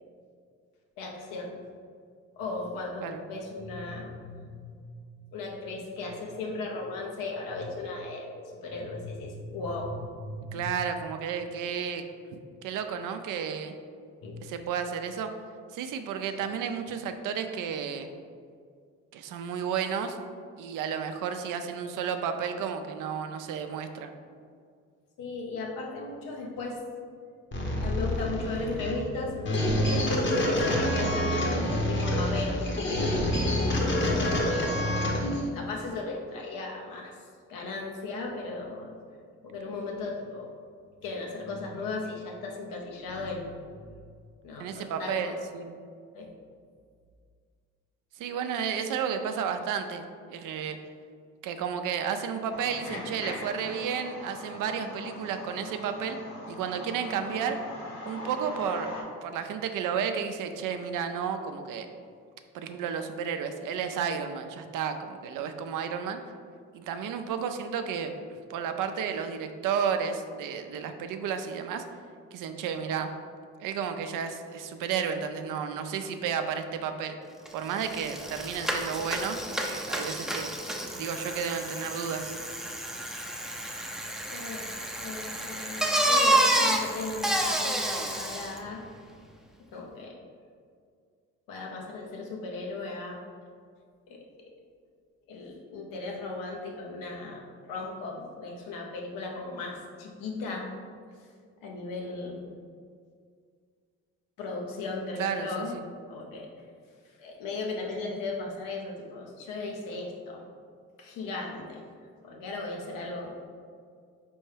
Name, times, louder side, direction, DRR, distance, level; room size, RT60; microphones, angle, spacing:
voice 1, 1.0-1.6 2.4-4.8 5.3-10.7 14.2-14.4 25.2-26.8 27.8-33.4 34.2-37.2 37.5-39.0 39.4-40.6 41.0-43.9 44.4-45.3 46.1-46.3 84.3-84.7 85.0-88.8 89.7-90.2 91.5-93.2 94.1-94.5 95.3-97.4 97.7-100.7 101.6-102.4 104.4-105.7 106.1-106.5 107.2-110.4 111.0-111.8 112.2-113.4, left 3 dB, 80° left, 0 dB, 0.9 m, -36 dB
voice 2, 10.5-12.0 12.3-13.7 14.4-15.3 15.7-18.1 19.1-20.2 20.6-24.1 44.6-45.7 48.2-50.8 51.4-56.2 56.5-57.6 58.1-58.9 59.2-61.9 62.5-66.2 66.7-68.1 68.5-71.8 72.3-73.1 73.6-77.1 77.5-80.5 81.0-82.3 105.2-105.8, right 7 dB, 70° right, 7 dB, 0.5 m, -32 dB
sound 1, 27.5-35.5, left 1 dB, 35° left, 0.9 m, -27 dB
sound 2, 52.5-59.0, left 2 dB, 60° left, 1.2 m, -41 dB
Bicycle, 77.5-77.6 77.8-88.6, right 1 dB, ahead, 0.5 m, -29 dB
4.3 x 3.4 x 3.3 m, 2.1 s
supercardioid pair, 65°, 33 cm